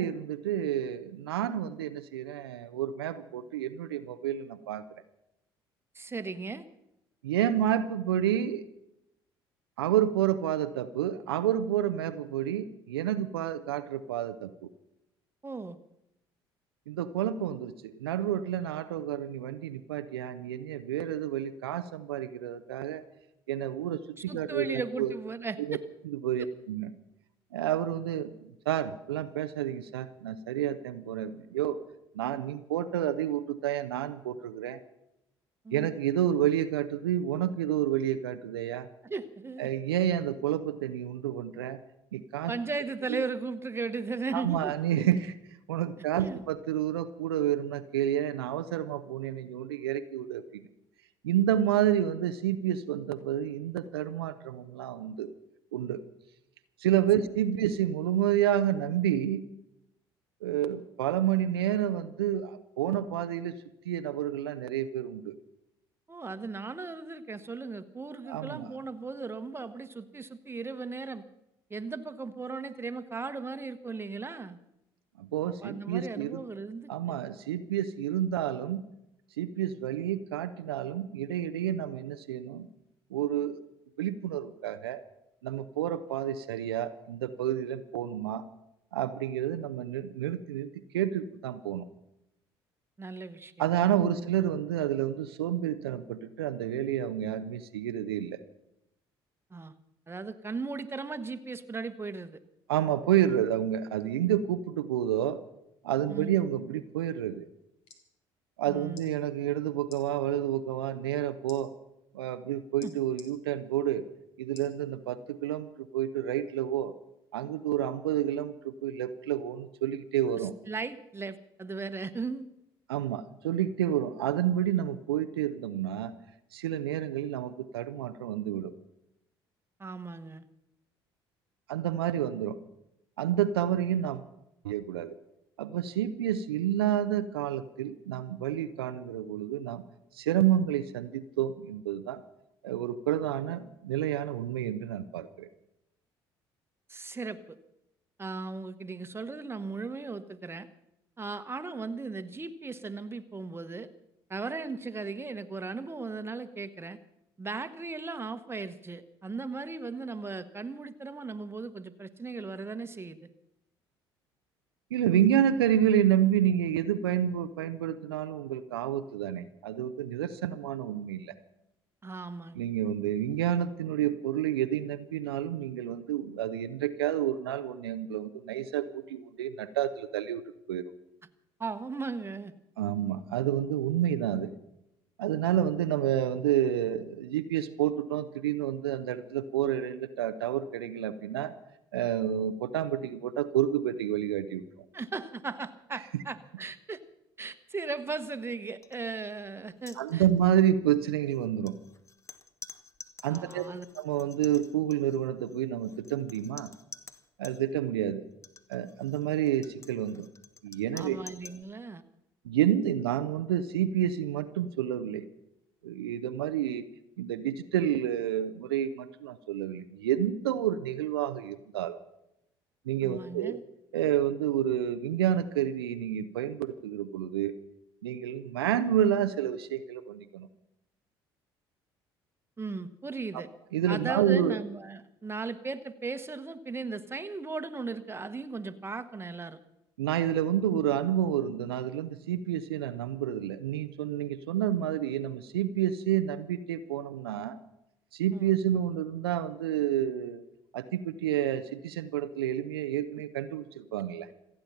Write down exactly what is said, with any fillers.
இருந்துட்டு நான் வந்து என்ன செய்றேன், ஒரு மேப் போட்டு என்னுடைய மொபைல்ல நான் பார்க்குறேன். சரிங்க. என் மேப் படி அவரு போற பாதை தப்பு. அவரு போற மேப் படி எனக்கு பா காட்டுற பாதை தப்பு. ஓ! இந்த குழப்பம் வந்துருச்சு. நடு ரோட்ல நான் ஆட்டோக்காரன், "நீ வண்டி நிப்பாட்டியா? நீ என்னைய வேற ஏதோ வழி காசு சம்பாரிக்கிறதுக்காக என்ன ஊர சுத்தி சுத்து வழியில காட்டுறதுக்காக கூட்டு போற. கூட்டிட்டு போறியா?" அப்படின்னேன். அவரு வந்து, "சார் இப்படிலாம் பேசாதீங்க சார். நான் சரியா தான் போறேன்." அப்படின்னு. யோவ்! நான் நீ போட்ட அதே ரூட்டு தான்யா நானும் போட்டிருக்கிறேன். ம். எனக்கு ஏதோ ஒரு வழிய காட்டுது. உனக்கு ஏதோ ஒரு வழிய காட்டுதேய்யா. அ ஏன்யா அந்த குழப்பத்த நீ உண்டு பண்ற? நீ காசு பஞ்சாயத்து தலைவர கூப்ட்டுருக்க வேண்டியது தானே. ஆமா. நீ உனக்கு காசு ரூ. பத்து, இருபது கூட வேணும்னா கேளுய்யா. நான் அவசரமா போனேன்னு இங்க கொண்டு இறக்கி விடு அப்படின்னு. இந்த மாதிரி வந்து சிபிஎஸ் வந்த பிறகு இந்த தடுமாற்றம்லாம் உண்டு உண்டு. சில பேர் சரி. சிபிஎஸ்இ முழுமையாக நம்பி அ பல மணி நேரம் வந்து போன பாதையில சுத்திய நபர்கள்லாம் நெறைய பேர் உண்டு. ஓ! அது நானும் இருந்திருக்கேன். சொல்லுங்க. கூர்க்குக்கெல்லாம் ஆமா. போனபோது ரொம்ப அப்படியே சுத்தி, சுத்தி இரவு நேரம் எந்த பக்கம் போறோன்னே தெரியாம காடு மாரி இருக்கும் இல்லைங்களா? அப்போ அந்த மாரி சிபிஎஸ் இரு அனுபவங்கள் இருந்துச்சு. ஆமா. சிபிஎஸ் இருந்தாலும், சிபிஎஸ் வழியை காட்டினாலும், இடையிடையே நம்ம என்ன செய்யணும், ஒரு விழிப்புணர்வுக்காக நம்ம போற பாதை சரியா? இந்த பகுதியில போணுமா? அப்படிங்கிறத நம்ம நிறு நிறுத்தி, நிறுத்தி கேட்டுட்டு தான் போணும். நல்ல அது விஷயங்க. ஆனா ஒரு சிலர் வந்து அதுல வந்து சோம்பேறித்தனப்பட்டுட்டு அந்த வேலைய அவங்க யாருமே செய்யறதே இல்ல. ஆ. அதாவது கண்மூடித்தனமா ஜிபிஎஸ் பின்னாடி போயிடுறது. ஆமா போயிர்றது அவங்க. அது எங்க கூப்பிட்டு போகுதோ, அதன்படி ம். அவங்க அப்படி போயிர்றது. அது வந்து ம். எனக்கு இடது பக்கம் வா, வலது பக்கம் வா, நேரா போ. அ அப்படி ம். போயிட்டு ஒரு யூ டர்ன் போடு. இதுலேருந்து இந்த பத்து கிலோமீட்டர் போயிட்டு ரைட்ல போ. அங்கிட்டு ஒரு ஐம்பது கிலோமீட்டர் போய் லெஃப்ட்ல போன்னு சொல்லிக்கிட்டே வரும். ஸ்லைட் லெஃப்ட் அது வேற. ஆமா. சொல்லிக்கிட்டே வரும். அதன்படி நம்ம போயிட்டே இருந்தோம்னா, சில நேரங்களில் நமக்கு தடுமாற்றம் வந்துவிடும். ஆமாங்க. அந்த மாரி வந்துரும். அந்த தவறையும் நாம் செய்யக்கூடாது. அப்ப சிபிஎஸ் இல்லாத காலத்தில் நாம் வழி காணுகிற பொழுது, நாம் சிரமங்களை சந்தித்தோம் என்பதுதான் அ ஒரு பிரதான நிலையான உண்மை என்று நான் பார்க்கிறேன். சிறப்பு. ஆ உங்களுக்கு நீங்க சொல்றது நான் முழுமையா ஒத்துக்கிறேன். ஆ ஆனா வந்து இந்த ஜிபிஎஸ்ஸ நம்பி போம்போது, தவறா நெனச்சுக்காதீங்க. எனக்கு ஒரு அனுபவம் வந்ததுனால கேட்கிறேன். பேட்டரி எல்லாம் ஆஃப் ஆயிருச்சு. அந்த மாரி வந்து நம்ம கண்மூடித்தனமா நம்பும்போது கொஞ்சம் பிரச்சனைகள் வரதானே செய்யுது. இல்ல விஞ்ஞான கருவிகளை நம்பி நீங்க எது பயன்ப பயன்படுத்தினாலும் உங்களுக்கு ஆபத்து தானே! அது வந்து நிதர்சனமான உண்மை இல்ல. ஆமாங்க. நீங்க வந்து விஞ்ஞானத்தினுடைய பொருளை எதை நம்பினாலும் நீங்கள் வந்து அது என்றைக்காவது ஒரு நாள் உன்னை உங்கள வந்து நைஸா கூட்டி கொண்டு போய் நட்டாத்துல தள்ளி விட்டுட்டு போயிரும். ஆமாங்க. ஆமா. அது வந்து உண்மைதான் அது. அதனால வந்து நம்ம வந்து ஜிபிஎஸ் போட்டுட்டோம். திடீர்னு வந்து அந்த இடத்துல போற இடையில ட டவர் கிடைக்கல அப்டின்னா, அ கொட்டாம்பட்டிக்கு போட்டா குறுக்குப்பேட்டைக்கு வழிகாட்டி விட்டுரும். சிறப்பா சொன்னீங்க. அ. அந்த மாதிரி பிரச்சனைகள் வந்துரும். ஆ அந்த அது நேரத்துல நம்ம வந்து Google நிறுவனத்த போய் நம்ம திட்ட முடியுமா? அது திட்ட முடியாது. அ அந்த மாரி சிக்கல் வந்துரும். எனவே ஆமா இல்லைங்களா? எந்த நான் வந்து சிபிஎஸ்இ மட்டும் சொல்லவில்லை. இத மாரி இந்த டிஜிட்டல் முறையை மட்டும் நான் சொல்லவில்லை. எந்த ஒரு நிகழ்வாக இருந்தாலும், நீங்க வந்து ஆமாங்க. அ வந்து ஒரு விஞ்ஞான கருவியை நீங்க பயன்படுத்துகிற பொழுது, நீங்கள் மேனுவலா சில விஷயங்கள பண்ணிக்கணும். ம். புரியுது. ஆமா. இதுல நான் அதாவது ஒரு நம்ம நாலு பேர்ட்ட பேசுறதும், பின்ன இந்த சைன் போர்டுன்னு ஒண்ணு இருக்கு. அதையும் கொஞ்சம் பார்க்கணும் எல்லாரும். நான் இதுல வந்து ஒரு அனுபவம் இருந்து நான் அதுலருந்து சிபிஎஸ்இ நான் நம்புறதில்ல. நீ சொன் நீங்க சொன்னது மாதிரி நம்ம சிபிஎஸ்இ நம்பிட்டே போனோம்னா, ம். சிபிஎஸ்ன்னு ஒண்ணு இருந்தா வந்து அத்திப்பட்டிய சிட்டிசன் படத்துல எளிமையா ஏற்கனவே கண்டுபிடிச்சிருப்பாங்கல்ல.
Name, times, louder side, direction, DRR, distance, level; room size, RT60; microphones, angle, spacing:
voice 1, 0.0-4.8 7.2-8.6 9.8-14.7 16.9-23.0 23.5-25.1 25.6-25.8 26.2-26.9 27.5-31.8 32.1-34.8 35.7-38.9 39.6-41.8 42.1-42.5 43.1-43.2 44.3-45.3 45.7-50.6 51.2-55.3 55.7-56.0 56.8-59.4 60.4-63.5 63.9-65.3 68.3-68.7 75.2-76.4 76.9-78.8 79.4-82.7 83.1-83.6 84.0-85.0 85.4-88.4 88.9-91.9 93.6-98.4 102.7-105.4 105.8-107.5 108.6-111.7 112.1-114.0 114.4-116.9 117.3-120.5 122.9-126.1 126.5-128.7 131.7-132.6 133.2-134.2 134.6-135.1 135.6-139.8 140.1-142.2 142.6-145.5 164.9-171.3 172.5-180.4 180.7-180.9 182.8-184.5 185.2-191.5 191.9-194.8 196.1-196.2 200.0-201.7 203.2-203.7 204.0-206.7 207.4-208.3 208.7-210.3 210.6-211.2 212.4-215.3 215.8-216.8 217.2-222.0 222.9-223.6 223.9-227.5 228.0-230.5 233.3-233.4 233.7-234.5 240.0-247.6 248.1-250.4 250.7-254.3, right 11 dB, 75° right, 11 dB, 0.6 m, -29 dB
voice 2, 5.9-6.7 15.4-15.8 24.3-25.8 26.4-26.5 35.6-35.9 39.0-39.7 42.5-44.7 46.2-46.4 57.2-57.3 66.1-71.2 71.7-74.6 75.6-76.9 93.0-93.5 94.0-94.3 99.5-99.7 100.1-102.4 106.1-106.4 108.7-109.1 112.8-112.9 120.3-120.4 120.7-122.5 129.8-130.4 146.9-147.6 148.2-150.7 151.2-153.9 154.3-157.0 157.4-163.3 172.0-172.6 181.6-182.5 194.9-197.0 197.4-200.2 203.3-203.9 210.9-212.0 223.0-223.6 232.6-233.5 233.9-239.6 248.3-248.6, right 4 dB, 20° right, 10 dB, 1.2 m, -37 dB
sound 1, 107.6-108.1 108.9-109.1 109.8-110.0 111.5-111.6 112.8-113.3 114.5-114.8 115.3-115.4, left 5 dB, 60° left, 2.5 m, -51 dB
sound 2, 198.8-199.0 199.3-199.5 199.8-200.5 201.3-207.6 208.3-211.6, left 4 dB, 20° left, 1.2 m, -50 dB
27.0 x 9.0 x 5.7 m, 0.85 s
figure-of-eight pair, 55°, 13 cm